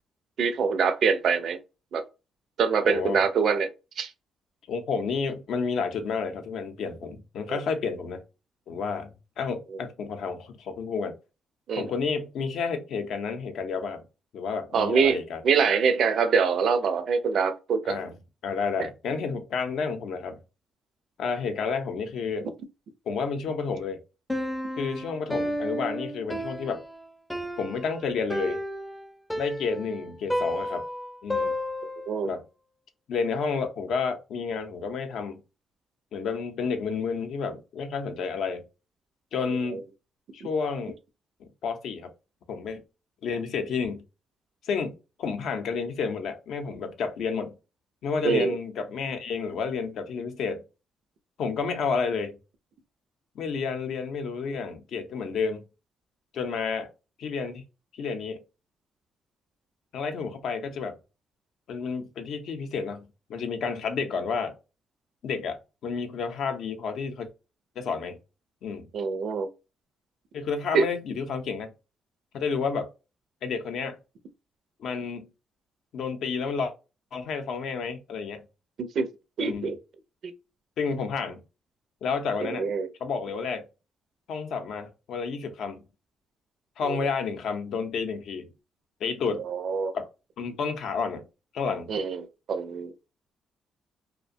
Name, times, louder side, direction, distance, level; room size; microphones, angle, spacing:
voice 1, 0.4-1.6 1.9-2.0 2.6-3.7 4.0-4.1 7.5-7.6 11.7-11.9 14.7-15.2 15.4-18.0 18.8-18.9 32.1-32.3 39.7-39.8 48.2-48.6 68.9-69.5 70.7-70.8 79.0-79.1 79.4-79.8 82.4-82.9 86.8-87.0 89.4-89.9 91.9-92.9, right 5 dB, 65° right, 0.4 m, -24 dB
voice 2, 2.8-3.2 4.7-8.2 8.7-9.1 9.4-11.2 11.8-14.0 14.3-15.4 17.8-18.1 18.4-20.4 21.2-22.5 23.1-24.0 24.8-26.8 27.6-28.6 29.3-30.8 31.2-31.5 32.2-32.4 33.1-35.4 36.1-38.6 39.3-39.8 40.3-40.9 41.4-42.1 42.5-42.8 43.2-44.0 44.6-44.9 45.2-47.5 48.0-50.6 51.4-52.4 53.4-55.6 56.3-56.9 57.2-57.6 57.9-58.4 59.9-61.0 61.7-64.6 65.2-67.3 67.8-68.2 68.6-68.9 70.3-71.7 72.3-72.9 73.4-74.0 74.8-75.3 75.9-76.7 77.1-78.4 79.4-79.7 80.8-81.4 82.0-82.7 83.0-83.6 84.3-85.8 86.8-88.5 89.0-89.4 89.9-90.1 90.4-91.3 91.5-91.9, left 5 dB, 70° left, 0.5 m, -30 dB
Piano, 24.3-32.2, left 1 dB, 5° left, 0.4 m, -32 dB
2.4 x 2.1 x 2.6 m
cardioid pair, 90°, 0 cm